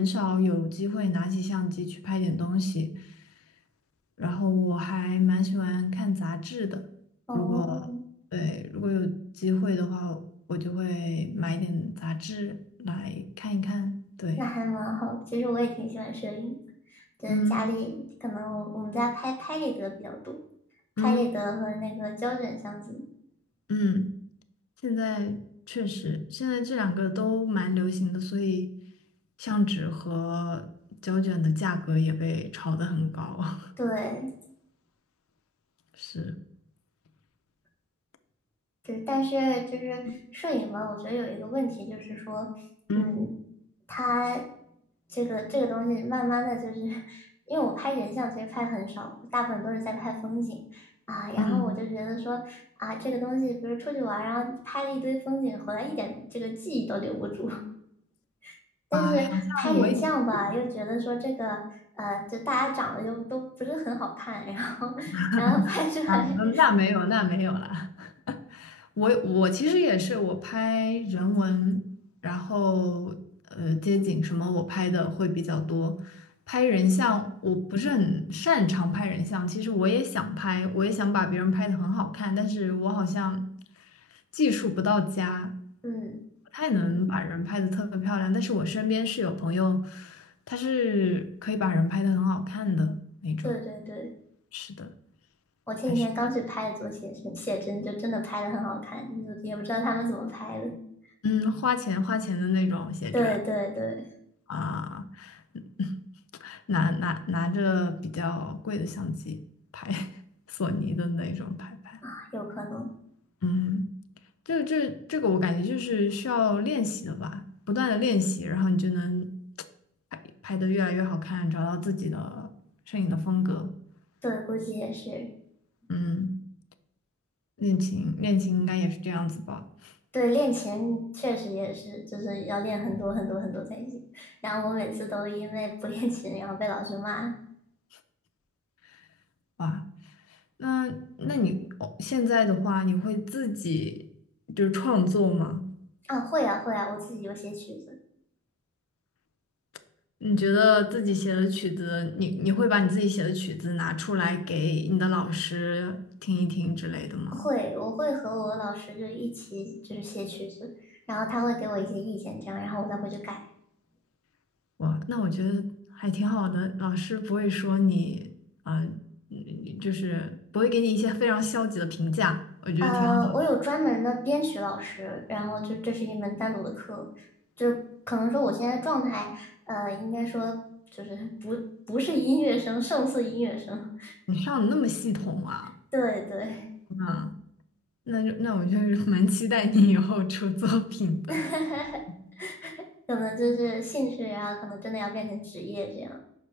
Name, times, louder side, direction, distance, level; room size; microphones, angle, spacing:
voice 1, 0.0-2.9 4.2-6.8 7.3-7.8 8.3-9.1 9.4-10.2 10.5-14.4 17.3-17.6 21.0-21.2 23.7-24.1 24.8-25.4 25.7-28.7 29.4-30.6 31.0-33.7 36.0-36.3 40.1-40.2 42.9-43.2 51.4-51.7 58.9-60.1 60.5-60.6 65.1-65.7 66.1-71.8 72.2-73.2 73.5-76.0 76.5-83.4 84.4-85.5 86.5-90.2 90.5-93.0 93.2-93.5 94.5-94.9 95.9-96.0 101.2-103.3 104.5-105.3 105.8-105.9 106.4-109.4 109.7-110.1 110.6-112.0 113.4-113.9 114.5-119.3 120.1-122.5 122.9-123.7 125.9-126.3 127.6-129.6 139.6-139.8 140.6-144.0 144.6-145.6 150.2-157.5 164.8-165.7 166.0-168.3 168.7-169.0 169.3-173.4 184.3-185.7 186.9-187.3 188.1-191.3, left 4 dB, 90° left, 0.5 m, -27 dB
voice 2, 7.3-8.0 14.4-16.6 16.9-17.9 18.2-20.4 21.0-23.0 33.8-34.3 38.8-42.5 43.0-43.3 43.9-44.5 45.1-57.6 58.4-58.6 58.9-61.6 62.0-66.6 85.8-86.2 86.7-87.0 93.4-94.1 95.7-100.8 103.1-104.1 112.0-112.9 124.2-125.3 130.1-137.3 146.1-147.9 157.3-160.7 161.1-163.4 172.8-177.3 177.6-180.6 180.9-181.6 181.9-184.2 185.9-186.7 191.3-192.0 192.4-196.2, equal, 10° left, 1.1 m, -30 dB
6.7 x 5.2 x 3.2 m
head